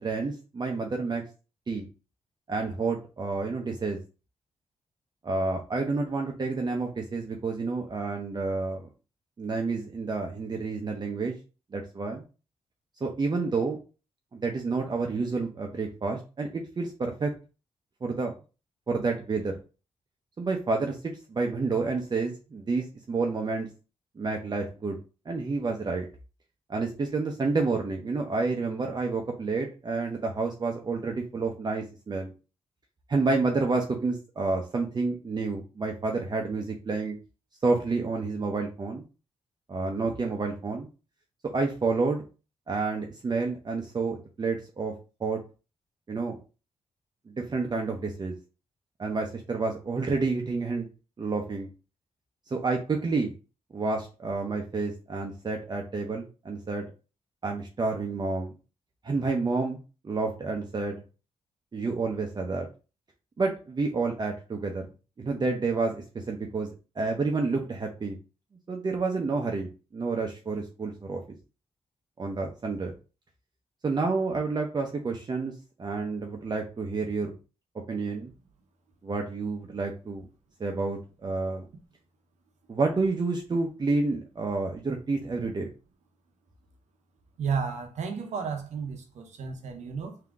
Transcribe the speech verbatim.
rains, my mother makes tea and hot, uh, you know, dishes. Uh, I do not want to take the name of dishes because you know, and uh, name is in the Hindi regional language. That's why. So even though that is not our usual uh, breakfast, and it feels perfect for the for that weather. So my father sits by window and says, "These small moments make life good," and he was right. And especially on the Sunday morning, you know, I remember I woke up late and the house was already full of nice smell. And my mother was cooking uh, something new. My father had music playing softly on his mobile phone, uh, Nokia mobile phone. So I followed and smelled and saw the plates of hot, you know, different kind of dishes. And my sister was already eating and laughing. So I quickly washed uh, my face and sat at table and said, "I'm starving, mom." And my mom laughed and said, "You always say that." But we all ate together. You know, that day was special because everyone looked happy. So there was no hurry, no rush for schools or office on the Sunday. So now I would like to ask you questions and would like to hear your opinion, what you would like to say about uh, what do you use to clean uh, your teeth every day? Yeah, thank you for asking these questions. And you know,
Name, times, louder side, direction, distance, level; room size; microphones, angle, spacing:
voice 1, 0.0-1.2 1.7-1.9 2.5-4.0 5.2-8.9 9.4-11.4 11.7-12.2 13.0-13.8 14.3-17.3 18.0-18.3 18.9-19.6 20.4-23.7 24.2-25.0 25.3-26.1 26.7-32.3 33.1-37.2 37.6-39.0 39.7-40.9 41.5-42.2 42.7-44.9 45.2-45.4 46.1-46.4 47.3-48.3 49.0-50.9 51.2-51.7 52.5-53.3 53.7-56.9 57.4-58.5 59.0-59.8 60.0-61.0 61.7-62.7 63.4-64.9 65.2-66.7 67.0-68.2 68.7-71.2 72.2-72.9 73.8-75.5 75.8-77.3 77.9-78.3 79.0-80.3 80.6-81.7 82.7-85.7, right 3 dB, 35° right, 0.7 m, -29 dB
voice 2, 87.4-90.2, right 5 dB, 80° right, 0.8 m, -32 dB
3.7 x 2.8 x 3.6 m
cardioid pair, 85°, 12 cm